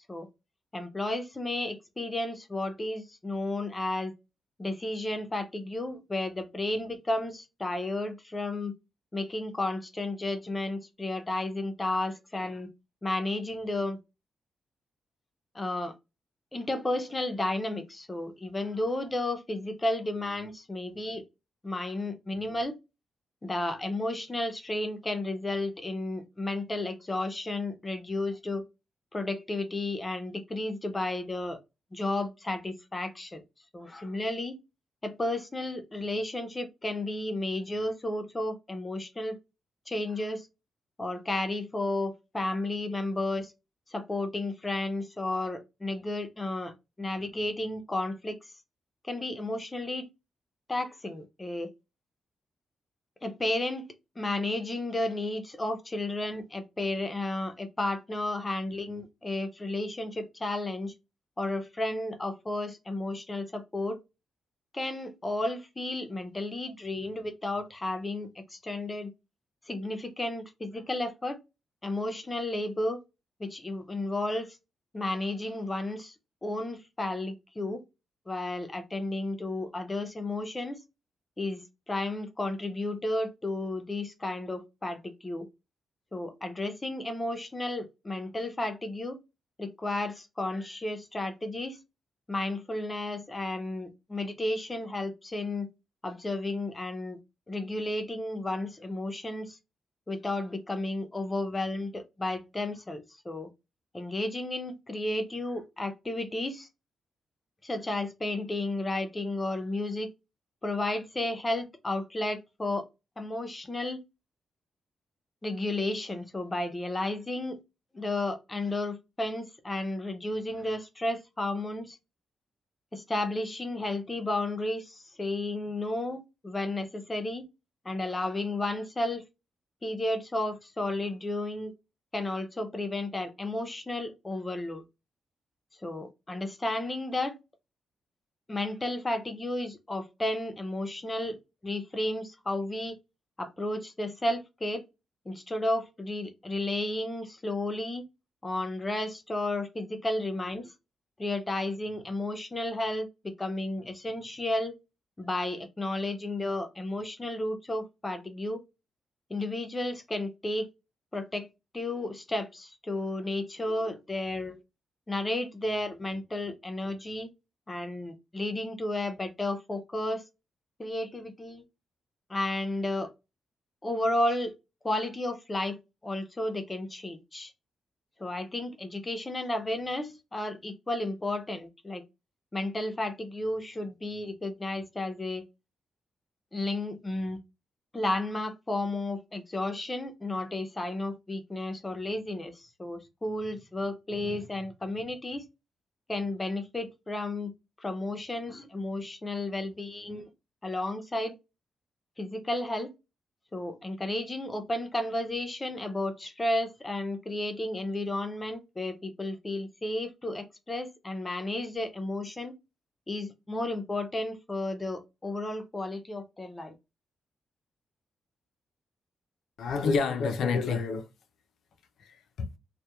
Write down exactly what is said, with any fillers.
So, employees may experience what is known as decision fatigue, where the brain becomes tired from making constant judgments, prioritizing tasks, and managing the uh, interpersonal dynamics. So, even though the physical demands may be min- minimal, the emotional strain can result in mental exhaustion, reduced productivity, and decreased by the job satisfaction. So, similarly, a personal relationship can be major source of emotional changes or carry for family members, supporting friends, or neg- uh, navigating conflicts can be emotionally taxing. A a parent managing the needs of children, a, par- uh, a partner handling a relationship challenge, or a friend offers emotional support can all feel mentally drained without having extended significant physical effort. Emotional labor, which in- involves managing one's own fatigue while attending to others' emotions, is prime contributor to this kind of fatigue. So, addressing emotional mental fatigue requires conscious strategies. Mindfulness and meditation helps in observing and regulating one's emotions without becoming overwhelmed by themselves. So, engaging in creative activities such as painting, writing, or music provides a health outlet for emotional regulation. So, by realizing the endorphins and reducing the stress hormones, establishing healthy boundaries, saying no when necessary, and allowing oneself periods of solitude can also prevent an emotional overload. So, understanding that mental fatigue is often emotional reframes how we approach the self care. Instead of re- relying slowly on rest or physical reminds, prioritizing emotional health becoming essential. By acknowledging the emotional roots of fatigue, individuals can take protective steps to nature their narrate their mental energy and leading to a better focus, creativity, and uh, overall quality of life also they can change. So I think education and awareness are equal important. Like mental fatigue should be recognized as a ling- mm, landmark form of exhaustion, not a sign of weakness or laziness. So schools, workplace, and communities can benefit from promotions, emotional well-being alongside physical health. So, encouraging open conversation about stress and creating environment where people feel safe to express and manage their emotion is more important for the overall quality of their life. Yeah, definitely.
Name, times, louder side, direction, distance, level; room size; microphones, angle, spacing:
voice 1, 0.7-4.1 4.6-8.8 9.1-12.7 13.0-14.0 15.5-15.9 16.5-21.2 21.6-22.8 23.4-28.6 29.1-31.6 31.9-33.4 33.7-34.6 35.0-39.4 39.9-40.5 41.0-43.5 43.9-46.7 47.0-48.5 49.0-50.1 50.7-51.7 53.2-60.9 61.4-64.0 64.7-69.1 69.7-71.4 71.8-73.0 73.4-74.6 74.9-76.1 76.4-77.8 78.3-80.8 81.4-85.5 86.1-89.2 89.6-91.8 92.3-95.7 96.0-97.2 97.5-99.6 100.1-103.5 103.9-106.7 107.6-110.1 110.6-112.8 113.2-114.0 115.4-117.6 117.9-122.0 122.9-127.4 127.8-129.2 129.8-131.7 132.1-134.8 135.8-137.4 138.5-141.4 141.6-143.0 143.4-144.8 145.3-148.0 148.4-150.7 151.2-154.7 155.2-158.6 159.3-160.7 161.1-161.5 161.7-164.6 165.1-167.3 167.7-170.2 170.8-171.6 172.3-173.1 173.8-174.5 174.8-177.5 178.2-182.0 182.5-185.4 186.5-187.4 187.9-195.4 196.1-200.3 200.6-201.4 202.2-202.9 203.5-212.6 213.1-216.7, left 2 dB, 15° left, 0.4 m, -33 dB
voice 2, 219.6-221.1 222.0-222.5, left 4 dB, 85° left, 0.4 m, -28 dB
2.8 x 2.1 x 2.2 m
wide cardioid pair, 175°, 0 cm